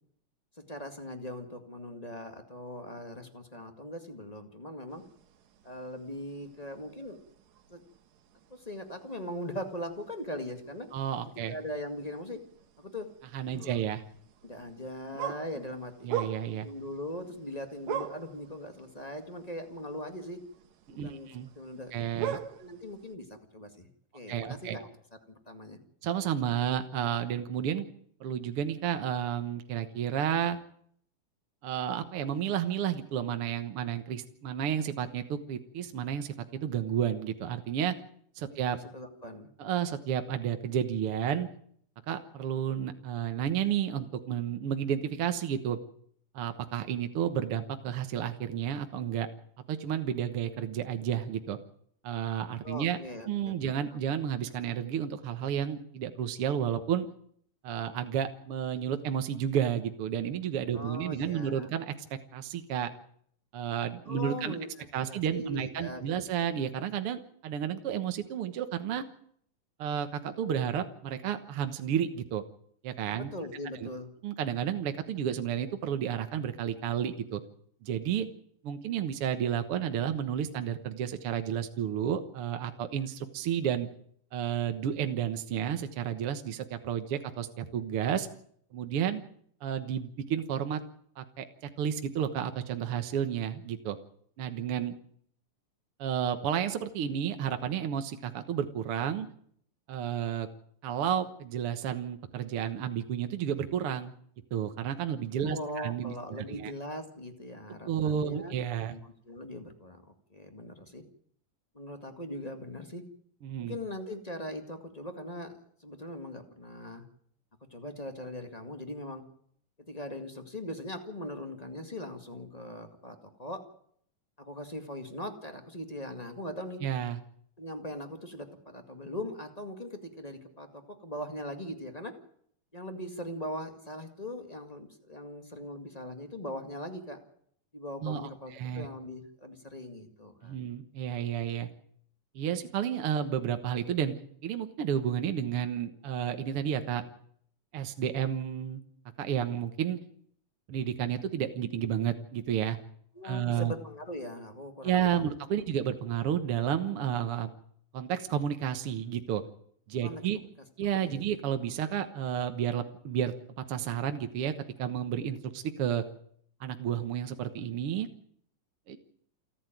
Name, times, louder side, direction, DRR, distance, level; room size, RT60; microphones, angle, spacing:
voice 1, 0.6-5.0 5.6-7.2 7.7-7.8 8.5-10.9 11.5-12.4 12.8-13.1 13.5-13.8 14.4-16.1 16.6-20.4 21.0-21.3 21.5-21.9 22.3-24.9 25.3-25.8 38.5-39.5 52.6-53.5 53.9-54.0 60.7-61.7 64.1-66.2 73.1-74.1 105.4-108.6 108.9-111.0 111.7-113.0 113.6-115.5 115.8-117.0 117.7-119.2 119.9-123.6 124.4-126.8 127.6-132.1 132.7-137.2 137.7-140.6 153.1-155.3 160.0-160.2 161.0-161.3, left 1 dB, 20° left, 6 dB, 1.2 m, -40 dB
sound 1, 4.9-23.1, right 10 dB, 75° right, 2.9 m, -43 dB
voice 2, 10.9-11.5 13.3-14.0 16.0-16.7 20.9-21.5 21.9-22.4 24.3-24.8 26.0-27.9 28.2-30.6 31.6-37.9 38.3-38.8 39.6-41.5 42.1-45.8 46.3-49.3 49.7-51.6 52.0-53.0 53.3-57.1 57.6-62.9 63.5-64.6 64.9-69.1 69.8-72.4 72.8-73.3 73.8-73.9 74.2-77.4 77.8-78.3 78.6-83.9 84.3-88.3 88.7-89.2 89.6-90.8 91.2-91.5 91.8-94.0 94.4-94.9 96.0-99.3 99.9-100.5 100.8-104.1 104.5-106.7 107.8-109.0 113.4-113.8 126.8-127.2 138.0-138.9 140.4-141.7 142.3-144.1 144.4-147.0 147.7-148.8 149.2-150.0 150.7-152.8 153.2-153.7 154.8-157.5 157.9-159.4 159.9-160.4 160.8-164.5 164.8-166.0 166.6-168.1 168.9-169.0, right 9 dB, 60° right, 7 dB, 1.6 m, -31 dB
28.5 x 10.0 x 9.2 m, 0.64 s
omnidirectional pair, 4.0 m